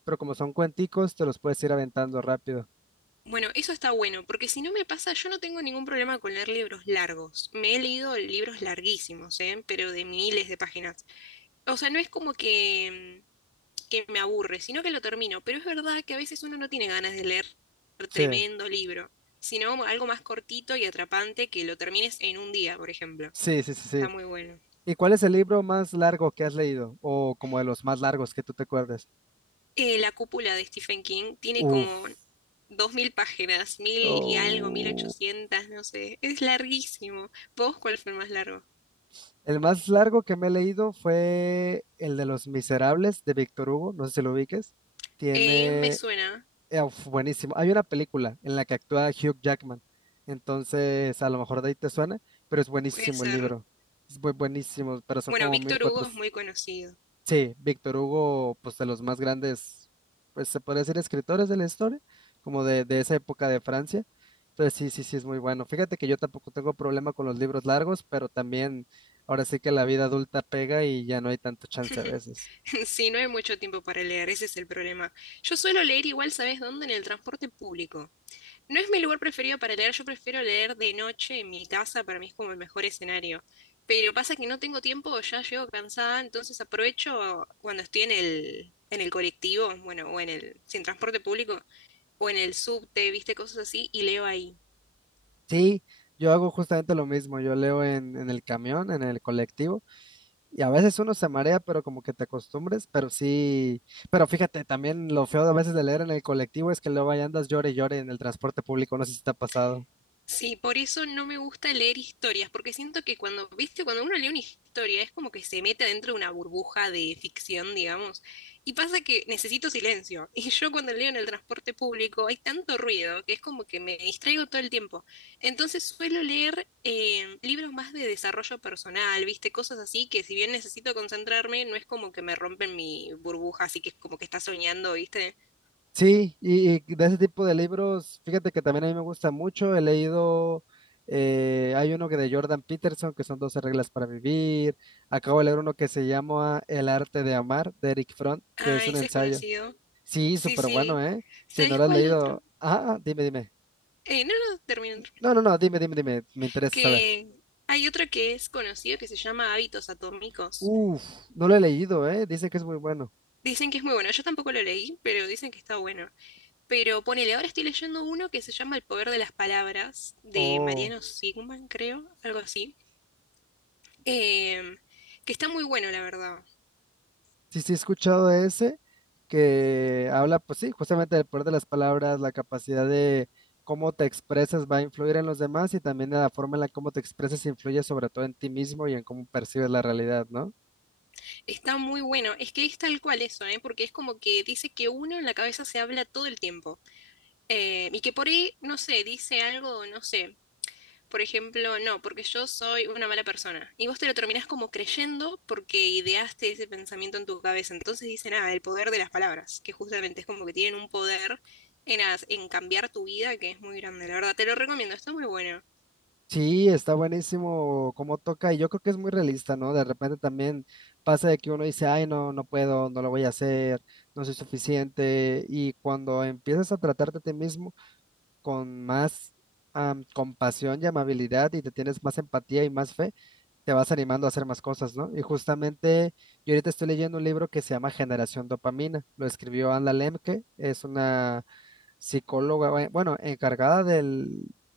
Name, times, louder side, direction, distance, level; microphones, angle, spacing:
voice 1, 0.1-2.6 18.1-18.4 23.3-24.1 24.9-28.3 28.7-29.0 31.6-31.9 34.0-35.1 39.1-44.6 45.2-46.0 46.7-49.8 50.3-52.2 52.5-53.6 54.1-55.8 57.3-59.6 60.4-62.0 62.5-64.0 64.6-66.3 66.6-68.8 69.3-72.3 95.5-95.8 96.2-99.8 100.5-109.8 136.0-140.6 141.1-144.7 145.1-148.4 148.6-149.4 150.1-151.2 151.5-153.5 155.2-157.0 160.6-163.1 170.4-170.9 177.5-178.8 179.3-183.3 183.7-186.9 187.2-190.5 216.3-220.6 221.1-223.8 224.2-227.7 228.4-229.1 229.7-233.1 233.7-236.1 236.5-241.6 242.0-244.5, right 2 dB, 25° right, 0.9 m, -26 dB
voice 2, 3.3-13.2 13.8-17.5 18.0-19.1 19.4-23.3 24.0-24.6 29.8-32.1 32.7-38.6 45.3-46.4 52.9-53.5 55.3-57.0 71.8-83.4 83.9-91.9 92.2-94.6 109.5-109.6 110.3-135.3 148.6-149.7 150.4-151.0 151.5-152.4 154.1-155.1 156.4-157.3 157.7-160.7 163.4-172.7 174.1-176.4 191.2-197.1 197.5-200.4 200.6-215.6, left 5 dB, 55° left, 2.6 m, -30 dB
head